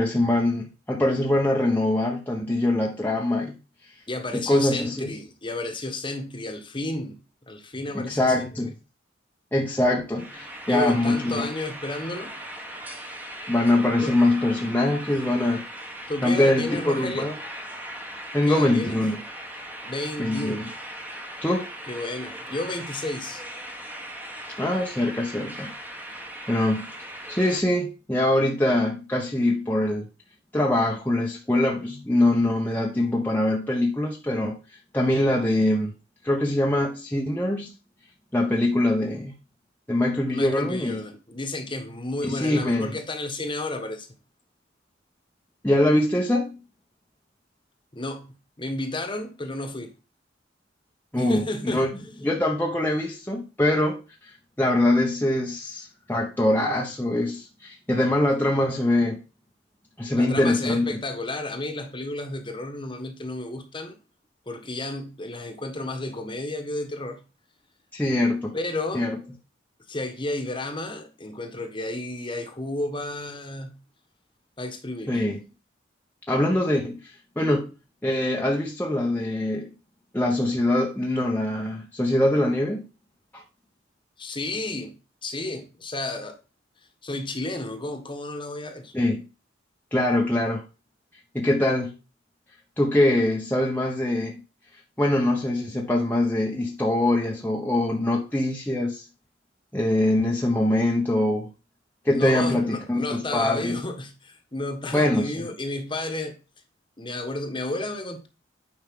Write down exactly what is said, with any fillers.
ese man, al parecer van a renovar tantillo la trama y, y apareció y cosas Sentry, así. Y apareció Sentry al fin, al fin apareció Exacto, Sentry. Exacto. Ya tantos años esperándolo. Van a aparecer más personajes, van a cambiar el tipo de juego. Tengo veintiuno. veintiuno. ¿Tú? Qué bueno. Yo veintiséis. Ah, cerca, cerca. Pero, sí, sí, ya ahorita casi por el trabajo, la escuela, pues no, no me da tiempo para ver películas, pero también la de, creo que se llama Sinners, la película de, de Michael B. Jordan. Dicen que es muy buena, sí, la mejor que está en el cine ahora, parece. ¿Ya la viste esa? No, me invitaron, pero no fui. Uh, no, yo tampoco la he visto, pero la verdad ese es actorazo, es, y además la trama se ve, se ve interesante. La trama se ve espectacular. A mí las películas de terror normalmente no me gustan porque ya las encuentro más de comedia que de terror. Cierto. Pero cierto. Si aquí hay drama, encuentro que ahí hay jugo para pa exprimir. Sí. Hablando de, bueno, eh, ¿has visto la de la sociedad, no, la Sociedad de la Nieve? Sí, sí, o sea, soy chileno, ¿cómo, cómo no la voy a ver? Sí, claro, claro. ¿Y qué tal? Tú que sabes más de, bueno, no sé si sepas más de historias o, o noticias eh, en ese momento, que te no, hayan platicado no, no tus padres. Vivo, no estaba bueno, vivo, sí. Y mis padres, me acuerdo, mi abuela me contó,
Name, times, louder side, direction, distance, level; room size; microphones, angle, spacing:
voice 1, 0.0-3.6 4.5-5.1 7.9-8.7 9.5-11.5 13.5-15.6 16.2-17.4 18.3-19.2 20.2-20.6 21.4-21.6 24.6-25.7 26.5-26.9 27.3-30.1 30.5-34.6 34.9-35.9 36.2-37.7 38.3-39.3 39.9-41.0 42.2-42.9 45.6-46.6 51.1-51.9 52.2-54.3 54.6-59.2 60.0-61.0 67.9-68.5 68.9-69.2 75.1-75.4 76.3-77.0 77.4-77.7 78.0-79.7 80.1-82.9 83.3-83.4 88.9-89.3 89.9-90.6 91.3-91.9 92.8-94.4 95.0-99.0 99.7-101.5 102.0-103.8 104.9-105.3, left 1 dB, 10° left, 1.1 m, -23 dB
voice 2, 4.1-7.2 7.5-8.7 10.7-12.3 14.0-14.2 16.1-17.3 18.5-19.0 19.8-20.7 21.9-23.4 40.3-44.1 47.9-49.9 51.1-51.9 60.2-64.0 64.5-67.2 68.5-69.1 69.9-73.7 74.6-75.2 84.2-86.4 87.0-88.9 102.1-106.4 107.0-108.3, left 2 dB, 25° left, 1.4 m, -32 dB
sound 1, 10.2-27.6, right 1 dB, 10° right, 1.4 m, -39 dB
9.4 x 5.5 x 3.8 m
head